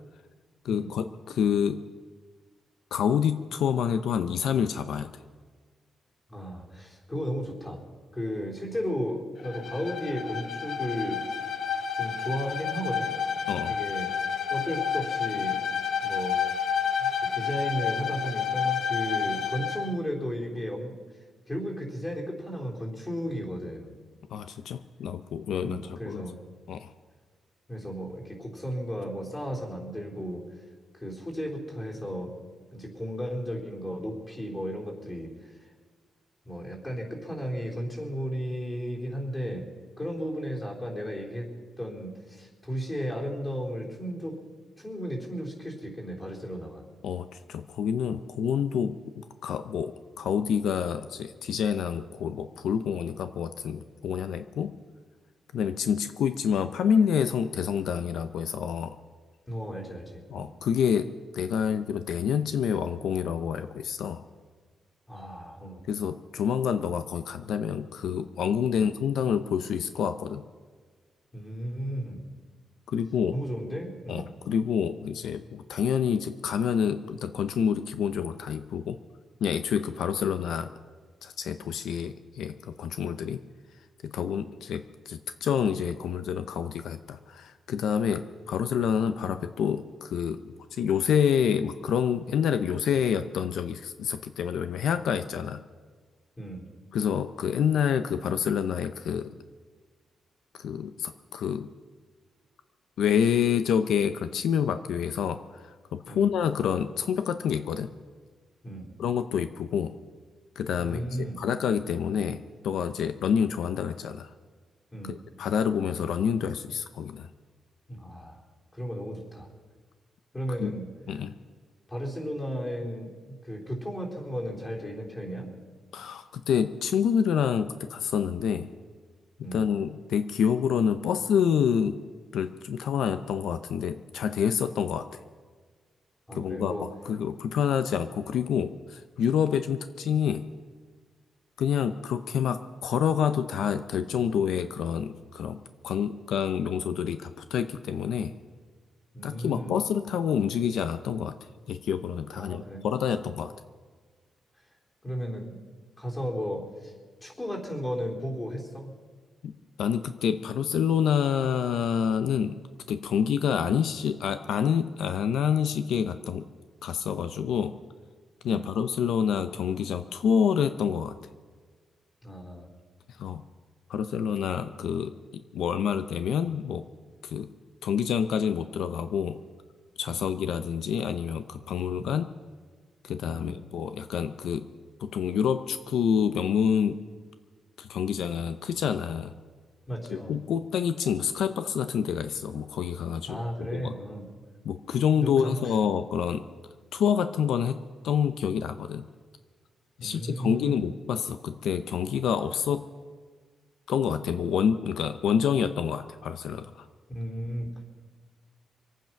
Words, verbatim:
그, 거- 그, 가우디 투어만 해도 한 이, 삼 일 잡아야 돼. 아, 그거 너무 좋다. 그 실제로 나도 가우디의 건축을 좀 좋아하긴 하거든. 어, 되게 어쩔 수 없이 뭐 디자인을 하다 보니까 그 건축물에도 이게 엄- 결국 그 디자인의 끝판왕은 건축이거든. 아, 진짜? 나, 뭐, 난잘 몰랐어. 그래서 어, 그래서 뭐 이렇게 곡선과 뭐 쌓아서 만들고 그 소재부터 해서 이제 공간적인 거, 높이 뭐 이런 것들이 뭐 약간의 끝판왕이 건축물이긴 한데 그런 부분에서 아까 내가 얘기했던 도시의 아름다움을 충족 충분히 충족시킬 수도 있겠네 바르셀로나가. 어, 진짜. 거기는 공원도, 가, 뭐, 가우디가 이제 디자인한 고, 뭐, 부울공원인가 뭐 같은 공원이 하나 있고, 그 다음에 지금 짓고 있지만 파밀리의 성, 대성당이라고 해서, 어 알지 알지. 어, 그게 내가 알기로 내년쯤에 완공이라고 알고 있어. 아, 어. 그래서 조만간 너가 거기 간다면 그 완공된 성당을 볼 수 있을 것 같거든. 음, 너무 그리고, 좋은데? 음. 어, 그리고 이제 뭐 당연히 이제 가면은 일단 건축물이 기본적으로 다 이쁘고, 그냥 애초에 그 바르셀로나 자체 도시의 그 건축물들이 이제 더군 이제, 이제 특정 이제 건물들은 가우디가 했다. 그 다음에 바르셀로나는 바로 앞에 또 그 뭐지 요새 막 그런 옛날에 그 요새였던 적이 있- 있었기 때문에 왜냐면 해안가에 있잖아. 음. 그래서 그 옛날 그 바르셀로나의 그 그, 서- 그 외적의 그런 침입을 막기 위해서 그런 음. 포나 그런 성벽 같은 게 있거든. 음. 그런 것도 이쁘고, 그 다음에 이제 음. 바닷가이기 때문에 너가 이제 러닝 좋아한다 그랬잖아. 그 음. 바다를 보면서 러닝도 할 수 있어, 거기는. 아, 그런 거 너무 좋다. 그, 그러면은 음, 음. 바르셀로나엔 그 교통 같은 거는 잘 돼 있는 편이야? 그때 친구들이랑 그때 갔었는데, 음. 일단 내 기억으로는 버스를 좀 타고 다녔던 것 같은데, 잘 되어 있었던 것 같아. 그 아, 그래. 뭔가 뭐, 막 그게 불편하지 않고, 그리고 유럽의 좀 특징이 그냥 그렇게 막 걸어가도 다 될 정도의 그런, 그런 관광 명소들이 다 붙어 있기 때문에 딱히 막 음. 버스를 타고 움직이지 않았던 것 같아. 내 기억으로는 다 아, 그냥 그래. 걸어 다녔던 것 같아. 그러면은 가서 뭐 축구 같은 거는 보고 했어? 나는 그때 바르셀로나는 그때 경기가 아닌 시, 아, 안, 안 하는 시기에 갔던, 갔어가지고 그냥 음. 바르셀로나 경기장 투어를 했던 것 같아. 아, 그래서 바르셀로나 그 뭐 얼마를 내면 뭐 그 경기장까지는 못 들어가고 좌석이라든지 아니면 그 박물관 그 다음에 음. 뭐 약간 그 보통 유럽 축구 명문 그 경기장은 크잖아. 맞지, 그 어. 꽃- 꼭대기층 뭐 스카이박스 같은 데가 있어. 뭐 거기 가가지고 아, 그래. 어. 뭐 그 정도 누캄프. 해서 그런 투어 같은 거는 했던 기억이 나거든. 실제 경기는 음. 못 봤어. 그때 경기가 없었던 것 같아. 뭐 원, 그러니까 원정이었던 것 같아. 바르셀로나가. 음.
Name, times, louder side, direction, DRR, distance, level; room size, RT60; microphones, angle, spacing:
voice 1, 0.6-1.8 2.9-5.1 13.5-13.7 24.3-26.2 26.7-26.9 47.0-54.7 55.5-59.0 60.3-64.2 65.9-70.4 72.9-73.4 74.1-79.0 79.4-80.7 81.2-83.4 84.0-95.6 96.9-99.3 100.5-101.7 103.0-107.9 109.0-110.0 110.6-114.3 115.1-117.3 120.6-120.8 121.1-121.3 125.9-128.7 129.5-132.0 132.3-135.2 136.3-140.4 141.6-145.6 145.8-148.3 149.2-151.3 151.7-153.5 159.4-159.5 159.8-162.6 162.9-166.5 166.8-167.7 168.4-171.1 173.2-173.4 173.9-176.9 177.2-177.5 177.8-179.4 180.0-182.3 183.0-184.7 185.0-187.0 187.8-189.3 190.1-193.9 194.6-196.4 196.9-197.8 198.0-199.0 200.0-202.8 203.9-206.9, left 8 dB, 85° left, 10 dB, 0.6 m, -28 dB
voice 2, 6.3-7.8 8.1-11.2 11.9-13.1 13.7-14.1 14.5-15.7 16.0-16.4 17.0-21.2 21.5-24.0 25.6-26.4 27.7-30.4 30.9-32.3 32.7-35.7 36.5-39.6 40.0-41.5 41.8-44.4 44.8-46.8 59.5-60.5 65.1-65.8 68.7-68.9 71.3-72.2 73.3-74.3 96.4-96.7 106.1-106.3 108.6-108.9 110.8-111.4 114.9-115.2 117.9-118.4 118.7-119.5 120.3-120.8 121.9-125.5 129.4-129.6 136.3-136.9 149.1-149.8 152.4-152.9 155.0-155.6 156.0-156.9 157.2-158.9 168.4-168.7 172.2-172.7 180.1-180.3 182.0-182.1 183.3-183.7 189.9-190.3 193.3-194.3 195.2-195.6 200.0-200.8 207.1-207.8, equal, 20° left, -2 dB, 3.8 m, -34 dB
Bowed string instrument, 9.4-19.9, left 7 dB, 60° left, 1.0 m, -30 dB
24.5 x 9.1 x 5.9 m, 1.5 s
cardioid pair, 120°, 0 cm